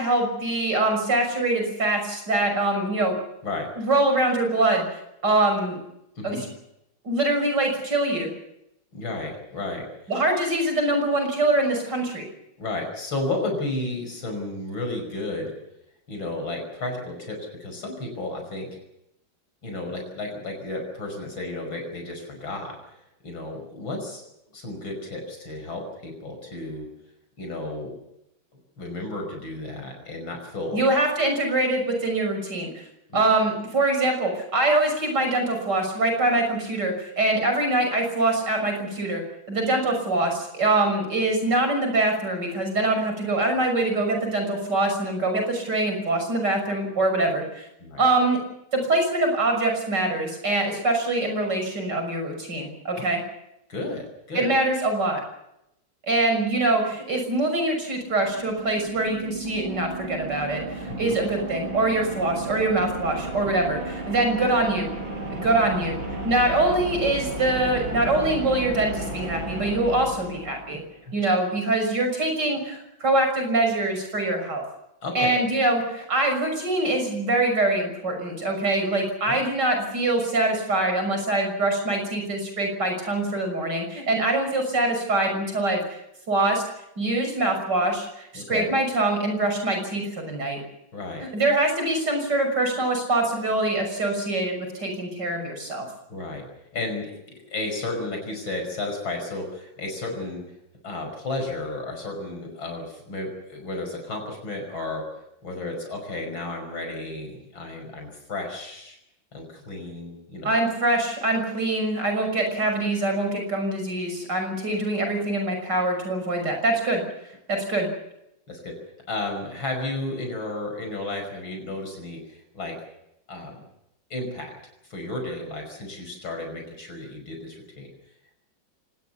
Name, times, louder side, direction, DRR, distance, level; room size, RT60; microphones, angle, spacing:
voice 1, 0.0-3.2 3.8-4.9 5.2-5.8 6.2-6.4 7.0-8.3 10.1-12.3 30.7-32.7 33.1-39.2 39.5-47.7 48.0-48.4 48.7-53.2 54.3-55.2 56.0-64.9 65.3-65.9 66.2-70.8 71.1-74.6 75.1-86.0 86.3-86.6 87.0-90.6 91.2-95.9 110.4-117.0 117.5-117.9, right 2 dB, 55° right, 4 dB, 6.9 m, -24 dB
voice 2, 8.9-9.8 12.6-15.5 16.1-18.7 19.6-22.9 23.2-24.2 24.5-26.9 27.4-27.9 28.5-30.8 33.1-33.2 47.8-48.0 53.7-54.4 60.9-61.2 71.0-71.1 75.0-75.3 79.3-79.4 88.3-88.7 90.9-91.3 96.1-96.4 96.7-97.2 97.5-100.4 100.8-105.0 105.4-109.0 109.3-110.6 118.5-118.7 119.1-122.7 123.3-123.6 124.1-124.5 124.9-127.9, left 2 dB, 80° left, 3 dB, 6.2 m, -33 dB
sound 1, 57.8-71.0, right 2 dB, 80° right, 5.5 m, -34 dB
24.5 x 19.5 x 7.0 m, 0.83 s
omnidirectional pair, 2.2 m